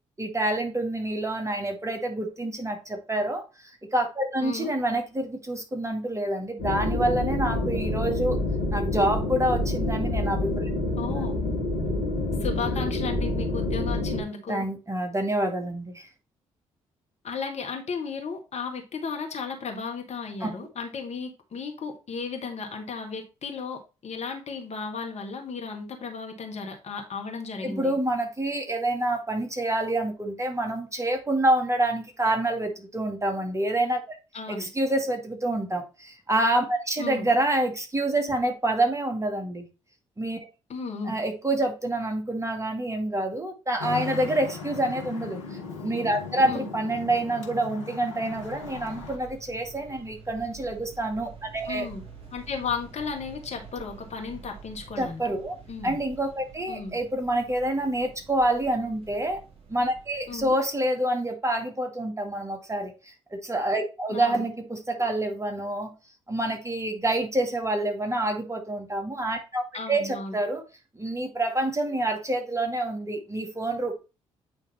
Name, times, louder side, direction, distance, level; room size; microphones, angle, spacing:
voice 1, 0.2-8.4 8.7-10.7 11.0-11.3 14.5-16.1 20.4-20.5 27.6-34.2 34.5-39.7 40.2-40.5 41.1-51.9 55.0-55.6 55.8-59.4 59.7-65.9 66.3-70.6 71.0-73.9, right 1 dB, 20° right, 1.9 m, -27 dB
voice 2, 4.4-4.7 11.0-11.4 12.4-14.6 17.2-28.0 34.3-34.7 37.0-37.3 40.7-41.1 46.4-46.7 51.7-52.0 52.3-55.2 55.7-56.0 56.7-57.0 60.3-60.5 64.1-64.4 69.7-70.4, left 5 dB, 45° left, 1.7 m, -34 dB
sound 1, 6.6-14.2, left 1 dB, 70° left, 2.3 m, -27 dB
Traffic noise roadway noise, 43.8-49.2, left 5 dB, 85° left, 1.0 m, -38 dB
sound 2, 48.3-60.5, right 5 dB, 40° right, 2.9 m, -48 dB
8.9 x 3.5 x 4.1 m
figure-of-eight pair, 40°, 15 cm